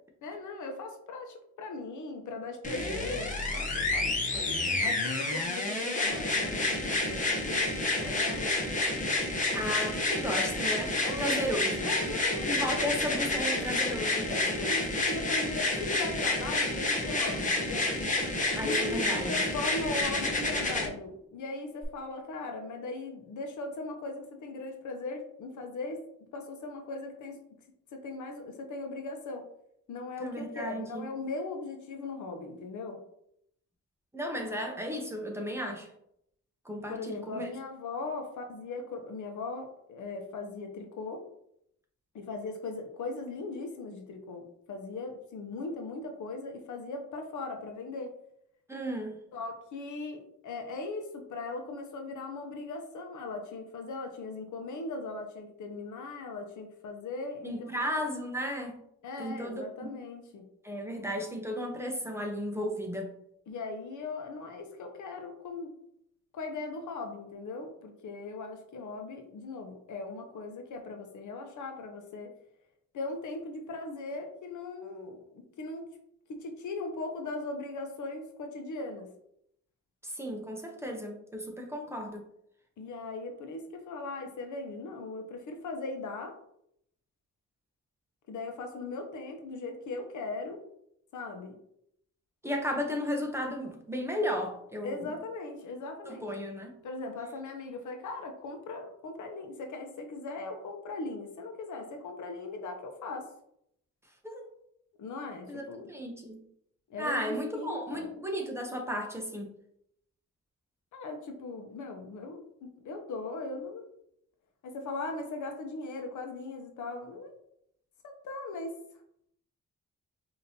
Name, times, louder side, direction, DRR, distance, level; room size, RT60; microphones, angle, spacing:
voice 1, 0.2-8.5 11.0-11.4 11.8-13.0 14.3-26.0 26.3-27.4 27.9-29.4 29.9-33.0 36.9-41.2 42.1-48.1 49.3-57.8 59.0-60.5 63.5-65.7 66.3-72.3 72.9-75.9 76.3-79.1 82.8-86.4 88.3-90.6 91.1-91.6 94.8-96.3 96.8-103.3 105.0-105.9 106.9-108.1 110.9-113.8 114.6-117.3 118.0-118.7, left 3 dB, 75° left, 4 dB, 0.8 m, -39 dB
sound 1, 2.6-20.9 21.8-21.9, left 2 dB, 25° left, 0.9 m, -29 dB
voice 2, 9.5-11.9 12.5-14.7 18.6-19.4 30.2-31.1 34.1-35.9 36.6-37.5 48.7-49.2 57.4-58.8 59.2-59.9 60.6-63.1 80.0-82.2 92.4-95.1 96.1-96.7 104.2-104.5 105.5-106.4 107.0-109.5, equal, 10° right, 1 dB, 0.8 m, -34 dB
5.2 x 2.8 x 2.8 m, 0.73 s
cardioid pair, 120°, 30 cm